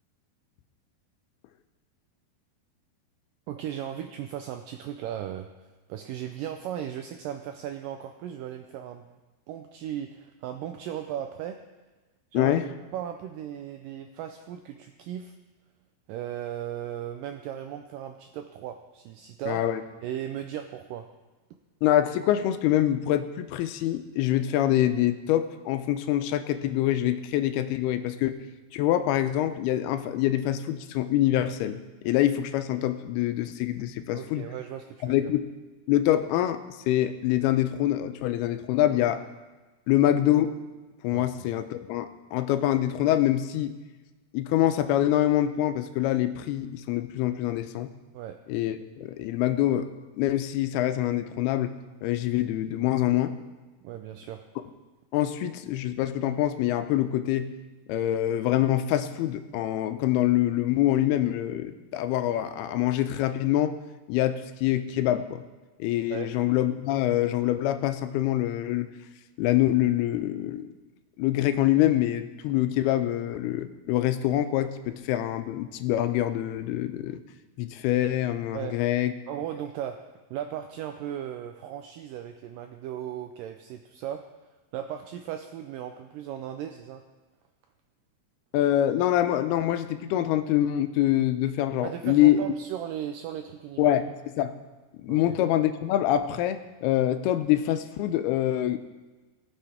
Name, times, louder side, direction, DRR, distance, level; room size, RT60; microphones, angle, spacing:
voice 1, 3.5-5.5 5.9-9.1 9.5-11.6 12.3-12.6 12.9-15.3 16.1-19.6 20.0-21.1 34.1-35.3 41.1-41.5 48.1-48.4 53.8-54.4 66.1-66.3 78.5-78.8 79.3-80.0 80.3-84.2 84.7-87.0 91.8-93.9 95.1-95.4, right 10 dB, 85° right, 6 dB, 1.9 m, -36 dB
voice 2, 12.3-12.7 19.5-19.8 21.8-28.4 28.7-34.5 35.0-35.5 35.9-39.2 39.9-40.5 41.0-43.7 44.3-47.9 48.5-49.9 50.2-51.7 52.0-53.3 55.1-57.5 57.9-63.7 64.1-65.4 65.8-68.9 69.4-70.7 71.2-77.2 77.6-79.1 88.5-92.4 93.8-94.0 94.4-94.5 94.9-98.8, left 13 dB, 90° left, 10 dB, 2.6 m, -25 dB
18.0 x 7.2 x 4.3 m, 1.2 s
omnidirectional pair, 4.5 m